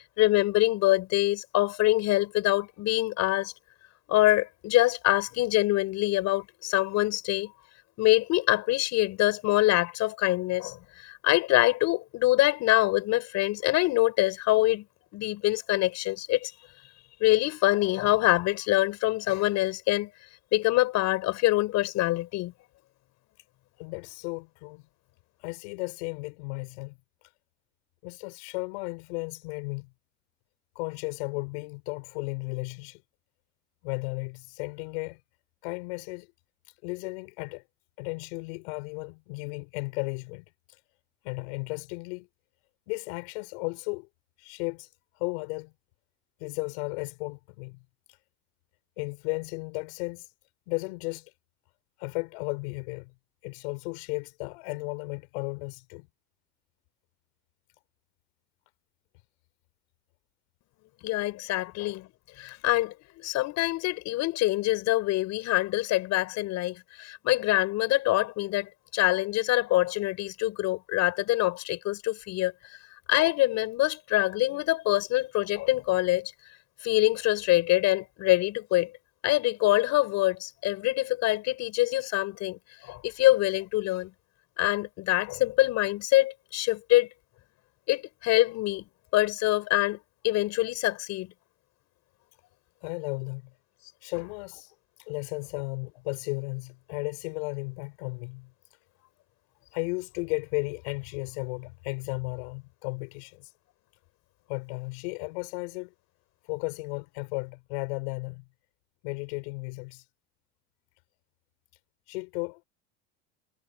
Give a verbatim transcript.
remembering birthdays, offering help without being asked, or just asking genuinely about someone's day made me appreciate the small acts of kindness. I try to do that now with my friends and I notice how it deepens connections. It's really funny how habits learned from someone else can become a part of your own personality. That's so true. I see the same with myself. mister Sharma influence made me conscious about being thoughtful in relationship, whether it's sending a kind message, listening at attentively, or even giving encouragement. And interestingly, these actions also shapes how other preserves or respond to me. Influence in that sense doesn't just affect our behavior; it also shapes the environment around us too. Yeah, exactly. And sometimes it even changes the way we handle setbacks in life. My grandmother taught me that challenges are opportunities to grow rather than obstacles to fear. I remember struggling with a personal project in college, feeling frustrated and ready to quit. I recalled her words: every difficulty teaches you something if you're willing to learn. And that simple mindset shifted, it helped me persevere and eventually succeed. I love that. Sharma's lessons on perseverance had a similar impact on me. I used to get very anxious about exam or uh, competitions, but uh, she emphasized focusing on effort rather than uh, meditating results. She to-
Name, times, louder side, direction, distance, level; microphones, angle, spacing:
voice 1, 0.2-3.5 4.1-7.5 8.0-14.9 15.1-16.5 17.2-20.1 20.5-22.5 61.0-62.1 62.4-72.8 73.1-76.3 76.8-78.9 79.2-84.1 84.6-87.1 87.9-88.9 89.1-90.0 90.2-91.3, left 17 dB, 55° left, 7.0 m, -25 dB
voice 2, 23.8-24.8 25.4-27.3 28.0-29.9 30.7-33.0 33.8-35.2 35.6-36.3 36.6-37.6 38.0-40.8 41.2-42.3 42.9-44.1 44.4-45.7 46.4-47.8 49.0-50.3 50.7-51.3 52.0-53.1 53.4-56.1 92.8-93.4 94.0-98.5 99.7-103.5 104.5-105.9 106.4-108.4 109.0-110.0 112.1-112.6, left 31 dB, 85° left, 6.5 m, -35 dB
cardioid pair, 140°, 32 cm